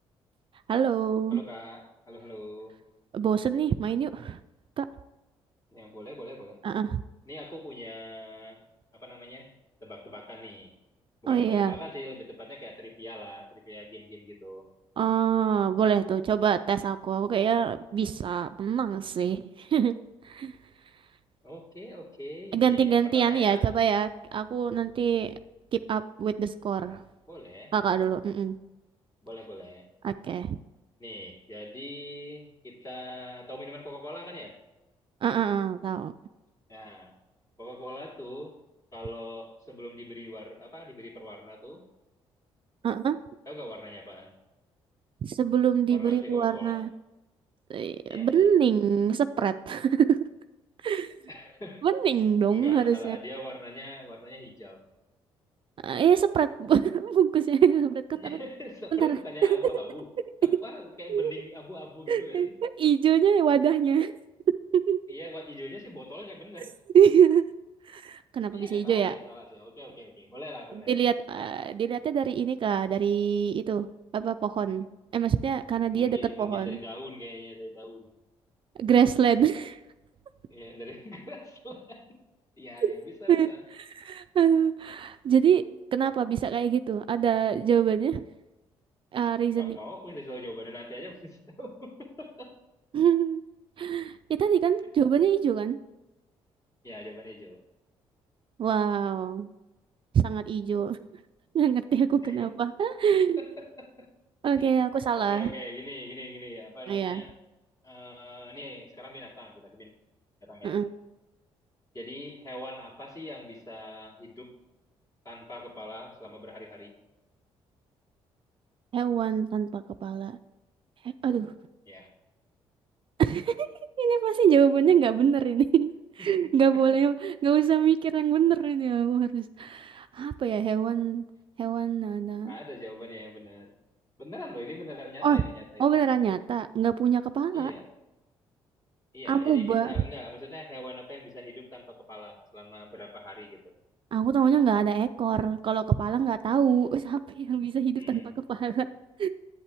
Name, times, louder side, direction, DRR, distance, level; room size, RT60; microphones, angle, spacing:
voice 1, 0.7-1.4 3.1-4.4 4.8-4.9 6.6-7.0 11.3-11.7 15.0-19.9 20.2-20.5 22.5-25.3 25.9-27.0 27.7-28.6 30.0-30.6 35.2-36.1 42.8-43.2 45.2-46.9 47.7-50.2 50.8-51.1 51.8-53.2 55.8-58.4 58.9-59.2 61.1-61.3 62.1-64.1 64.7-65.0 66.9-67.4 67.9-69.1 70.9-73.9 74.1-74.9 75.1-76.8 78.8-79.8 82.8-82.9 83.3-83.5 84.0-85.6 85.9-88.2 89.1-89.8 92.9-93.4 93.8-94.1 94.4-95.8 98.6-99.5 100.1-101.0 101.5-103.4 104.4-105.5 106.9-107.2 110.6-110.9 118.9-120.3 121.2-121.5 123.2-123.7 124.0-125.9 126.2-131.2 131.6-132.5 135.2-135.4 135.8-137.7 139.3-139.9 144.1-148.2 148.5-148.9 149.2-149.3, right 8 dB, 50° right, 11 dB, 0.4 m, -24 dB
voice 2, 1.3-2.8 5.7-6.6 7.3-8.6 8.9-9.6 9.8-10.8 11.2-14.7 21.4-23.7 27.3-27.8 29.2-29.9 31.0-34.6 36.7-37.2 37.6-38.6 38.9-41.9 43.5-44.4 45.9-46.8 48.1-48.5 51.3-51.9 52.5-54.8 58.2-60.1 60.4-62.5 65.1-66.8 68.5-71.0 75.9-78.1 80.5-82.2 82.6-83.6 89.5-92.5 96.8-97.6 102.2-102.5 103.4-104.1 104.6-104.9 105.1-107.4 107.8-109.9 110.4-110.8 111.9-114.6 115.2-116.9 121.9-122.1 126.2-126.5 126.7-127.0 132.5-133.7 134.2-135.9 137.5-137.9 139.1-143.7 147.9-148.4, left 1 dB, 30° left, -2 dB, 2.5 m, -43 dB
8.1 x 8.0 x 3.5 m, 1.0 s
supercardioid pair, 60°, 11 cm